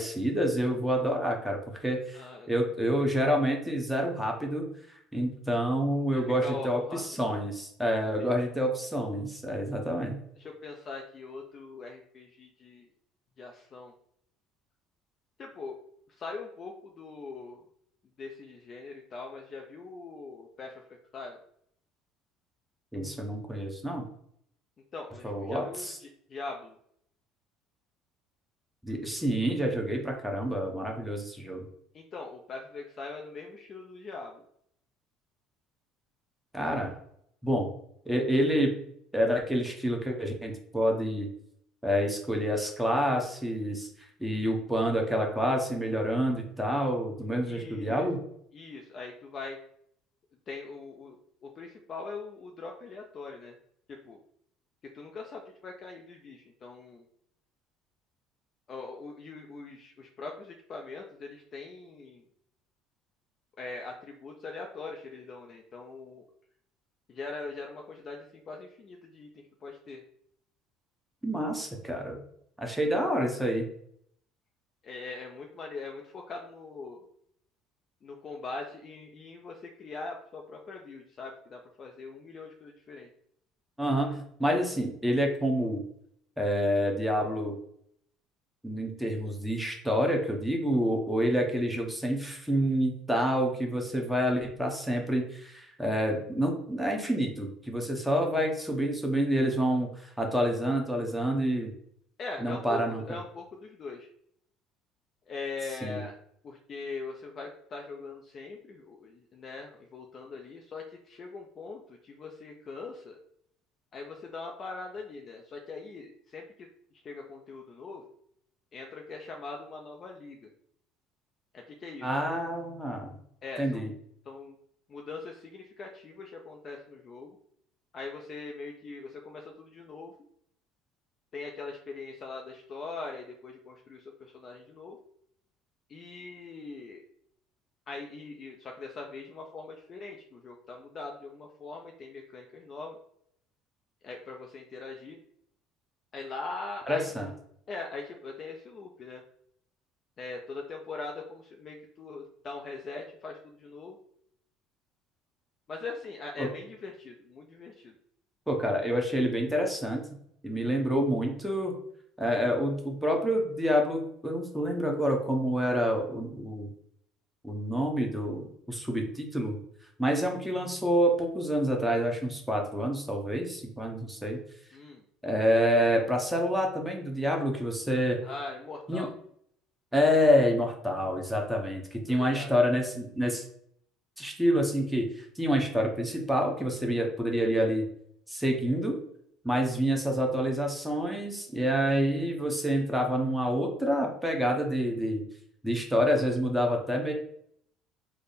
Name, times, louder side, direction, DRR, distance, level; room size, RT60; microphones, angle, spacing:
voice 1, 0.0-2.2 2.5-10.2 22.9-24.1 25.2-26.0 28.8-31.6 36.5-36.9 37.4-37.7 38.1-38.8 39.1-41.3 41.8-48.2 71.2-72.2 72.6-73.7 83.8-85.8 86.4-87.6 88.6-101.7 102.4-103.0 105.8-106.0 122.0-123.1 123.6-123.9 146.9-147.3 156.4-156.5 158.5-160.1 160.4-161.8 162.2-166.7 167.4-169.6 170.0-174.4 175.2-178.2 178.9-179.1 179.9-183.4 184.2-187.9 188.3-189.0 189.4-195.2 195.6-197.1, equal, 5° right, 1 dB, 0.9 m, -28 dB
voice 2, 2.1-2.5 6.1-7.0 8.2-8.3 10.4-12.9 13.4-13.9 15.4-15.8 16.1-17.6 18.2-20.8 21.1-21.4 24.9-26.8 31.9-34.4 47.4-48.1 48.5-49.6 50.5-51.2 51.4-53.6 53.9-54.2 54.9-57.1 58.7-62.2 63.6-66.2 67.1-70.0 72.9-73.0 74.8-77.0 78.0-83.1 102.2-104.1 105.3-106.1 106.4-113.2 113.9-116.7 117.0-118.0 118.7-120.5 121.5-122.1 123.4-123.9 124.3-124.6 124.9-127.4 127.9-130.1 131.3-135.0 135.9-137.0 137.9-143.0 144.0-145.2 146.1-147.1 147.7-149.2 150.2-154.0 155.7-158.0 174.7-175.0 178.2-179.1 182.1-182.5, left 3 dB, 45° left, 2 dB, 0.5 m, -41 dB
3.5 x 2.1 x 4.0 m, 0.68 s
supercardioid pair, 85°, 0 cm